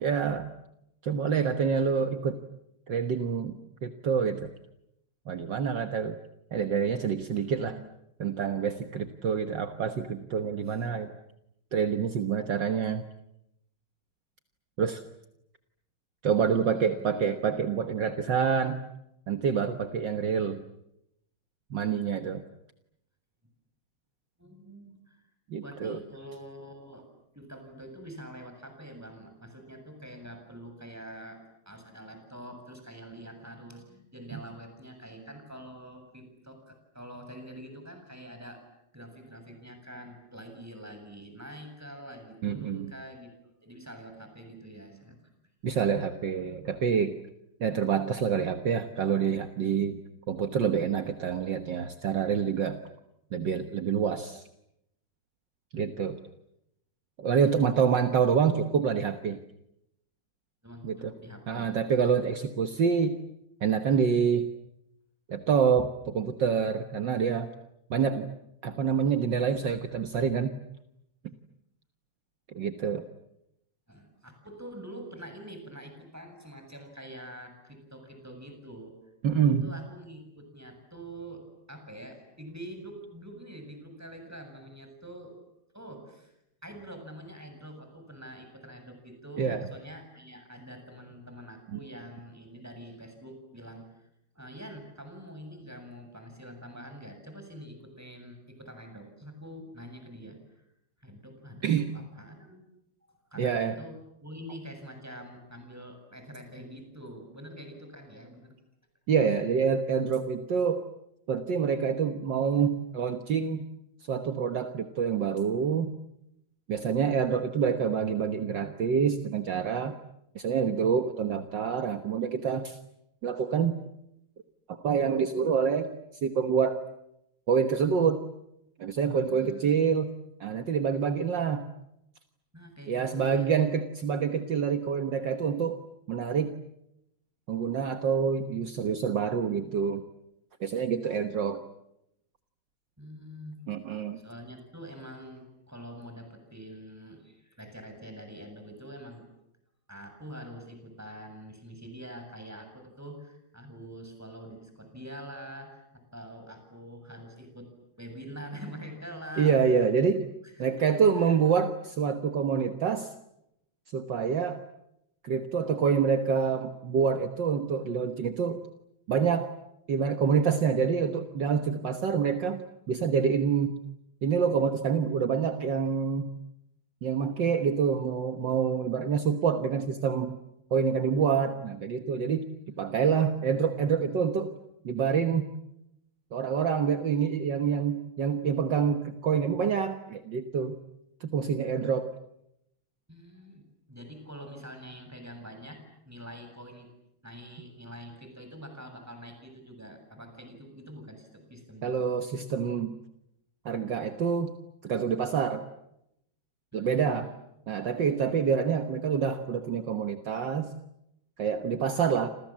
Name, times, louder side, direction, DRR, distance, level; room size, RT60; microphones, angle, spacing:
voice 1, 0.0-0.6 1.0-2.4 2.9-4.5 5.3-6.2 6.5-7.8 8.2-11.2 11.7-13.0 14.8-15.0 16.2-18.8 19.3-20.6 21.7-22.4 25.5-26.0 34.3-34.4 42.4-42.9 45.6-47.2 47.6-50.0 50.3-52.8 53.3-54.4 55.7-56.2 57.2-59.4 60.8-61.1 61.5-63.2 63.6-64.5 65.3-67.5 67.9-68.3 68.6-70.6 71.2-71.3 72.5-73.0 79.2-79.7 89.4-89.7 91.7-91.8 101.6-101.9 103.4-103.8 109.1-110.8 111.3-113.6 114.1-115.9 116.7-120.0 120.4-122.8 123.2-123.7 124.7-125.9 126.2-126.8 127.5-128.2 128.8-130.1 130.4-131.7 132.9-135.8 136.1-136.6 137.5-140.0 140.6-141.6 143.7-144.2 159.4-160.2 160.6-163.1 163.9-164.7 165.2-168.6 169.1-169.5 169.9-173.8 174.2-176.3 177.0-180.4 180.7-184.5 184.8-185.5 186.3-190.8 191.2-192.1 201.8-203.0 203.7-204.5 204.8-205.6 206.7-207.3 207.7-210.7 211.4-212.3, right 6 dB, 60° right, 7 dB, 1.9 m, -27 dB
voice 2, 7.3-7.9 10.6-10.9 16.4-17.2 24.4-25.2 25.6-27.1 27.3-43.3 43.6-45.2 55.7-56.0 57.4-58.2 60.6-61.8 65.8-65.9 73.9-79.0 79.3-85.4 85.7-86.3 86.6-94.1 94.3-100.6 101.0-102.6 103.1-108.5 129.1-130.0 132.5-133.7 143.0-143.6 144.1-149.3 149.9-157.7 158.0-160.1 160.4-161.4 193.1-196.9 197.2-202.0 206.7-207.3, equal, 5° right, 5 dB, 7.5 m, -45 dB
29.0 x 27.5 x 7.5 m, 0.82 s
omnidirectional pair, 2.3 m